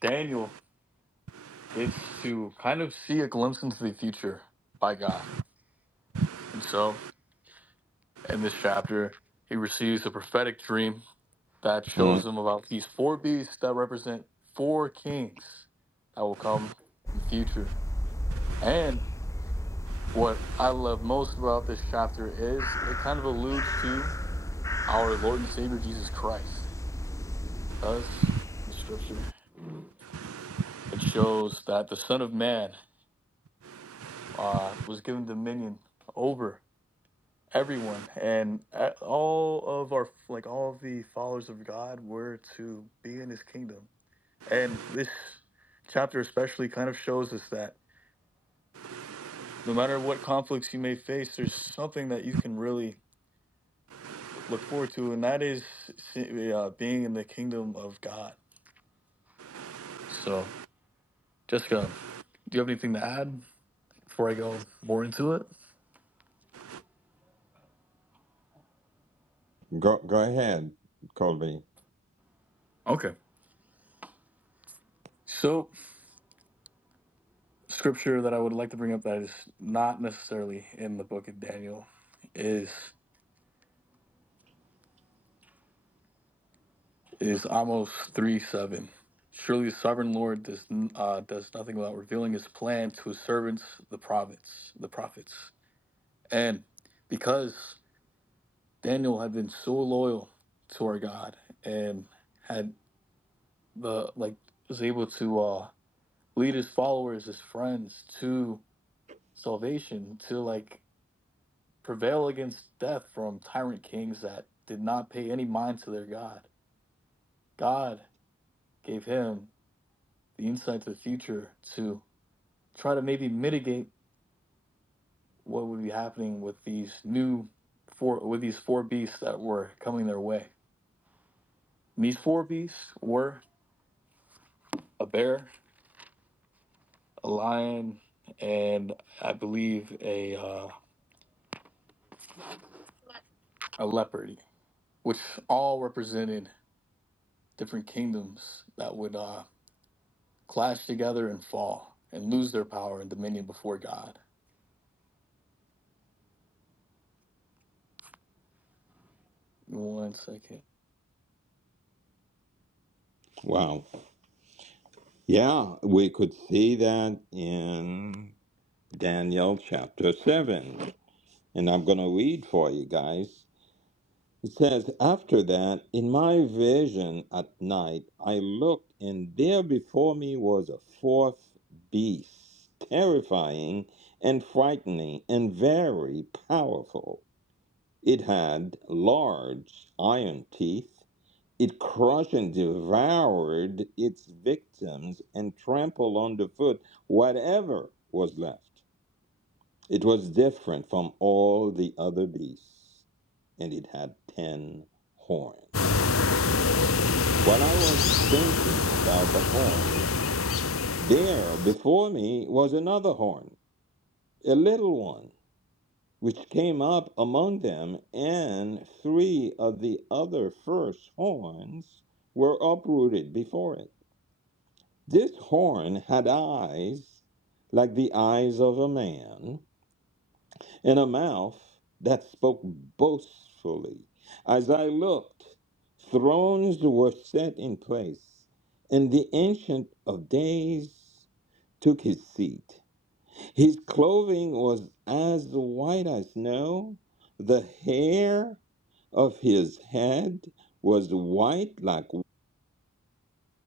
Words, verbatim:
Daniel is to kind of see a glimpse into the future by God. And so, in this chapter, he receives a prophetic dream that shows mm. him about these four beasts that represent four kings that will come in the future. And what I love most about this chapter is it kind of alludes to our Lord and Savior Jesus Christ. Thus, the scripture, it shows that the Son of Man uh, was given dominion over everyone, and all of our, like all of the followers of God were to be in his kingdom. And this chapter especially kind of shows us that no matter what conflicts you may face, there's something that you can really look forward to, and that is uh, being in the kingdom of God. So, Jessica, do you have anything to add before I go more into it? Go go ahead, Colby. Okay. So, scripture that I would like to bring up that is not necessarily in the book of Daniel is is Amos three seven. Surely the sovereign Lord does uh, does nothing without revealing his plan to his servants, the prophets, the prophets. And because Daniel had been so loyal to our God and had the like was able to uh, lead his followers, his friends to salvation, to like prevail against death from tyrant kings that did not pay any mind to their God. God gave him the insight to the future to try to maybe mitigate what would be happening with these new four, with these four beasts that were coming their way. And these four beasts were a bear, a lion, and I believe a uh, a leopard, which all represented different kingdoms that would uh, clash together and fall and lose their power and dominion before God. One second. Wow. Yeah, we could see that in Daniel chapter seven. And I'm going to read for you guys. It says, after that, in my vision at night, I looked, and there before me was a fourth beast, terrifying and frightening and very powerful. It had large iron teeth. It crushed and devoured its victims and trampled underfoot whatever was left. It was different from all the other beasts, and it had ten horns. While I was thinking about the horns, there before me was another horn, a little one, which came up among them, and three of the other first horns were uprooted before it. This horn had eyes like the eyes of a man, and a mouth that spoke boastfully. As I looked, thrones were set in place, and the Ancient of Days took his seat. His clothing was as white as snow. The hair of his head was white like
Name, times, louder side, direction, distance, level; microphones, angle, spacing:
voice 1, 0.0-0.5 1.7-4.5 4.8-5.3 6.5-7.0 7.5-7.6 8.2-9.2 9.5-11.1 11.6-14.2 14.6-15.6 16.2-16.7 17.1-17.7 18.6-19.0 20.1-24.2 24.8-26.7 27.8-28.3 28.7-29.9 30.9-32.8 34.3-35.8 36.2-36.6 37.5-43.9 44.5-45.4 45.9-47.7 49.7-53.0 54.5-58.3 60.1-60.5 61.5-62.1 62.5-63.4 64.1-65.5 72.9-73.2 74.0-74.1 75.3-75.9 77.7-81.8 82.3-82.9 87.2-88.9 89.3-95.5 96.3-96.6 97.1-97.8 98.8-100.3 100.7-101.3 101.6-102.1 102.4-102.7 103.8-104.4 104.7-105.7 106.4-108.6 109.4-110.7 111.8-116.4 117.6-118.1 118.8-119.5 120.4-122.0 122.8-123.9 125.5-127.5 128.0-130.5 132.0-133.4 134.7-135.6 137.2-138.0 138.4-140.8 142.3-142.8 143.6-144.4 145.0-146.5 147.6-149.4 150.5-154.1 159.7-160.6, right 1 dB, 5° right, 5.4 m, -31 dB
voice 2, 6.2-6.7 18.5-18.6 30.1-31.1 34.0-34.4 48.9-49.7 54.0-54.5 59.5-60.3, right 5 dB, 80° right, 0.6 m, -36 dB
sound 1, 17.1-29.3, equal, 15° left, 5.6 m, -33 dB
voice 3, 69.7-70.7 71.2-71.6 163.4-164.1 164.6-164.7 165.3-168.3 168.9-170.9 171.5-173.4 174.4-181.3 181.9-187.2 188.0-190.9 191.6-198.6 199.9-202.9 203.6-204.8 205.3-205.6 205.9-206.1 207.4-210.1 211.0-213.5 214.4-215.3 216.2-221.8 222.4-223.9 225.1-227.1 227.7-229.6 230.6-231.7 232.0-235.5 236.0-238.3 238.9-241.1 241.8-242.8 243.3-247.0 247.4-248.6 249.1-250.4 250.8-252.2, right 2 dB, 30° right, 1.5 m, -26 dB
sound 2, 205.7-211.7, left 4 dB, 70° left, 2.2 m, -25 dB
head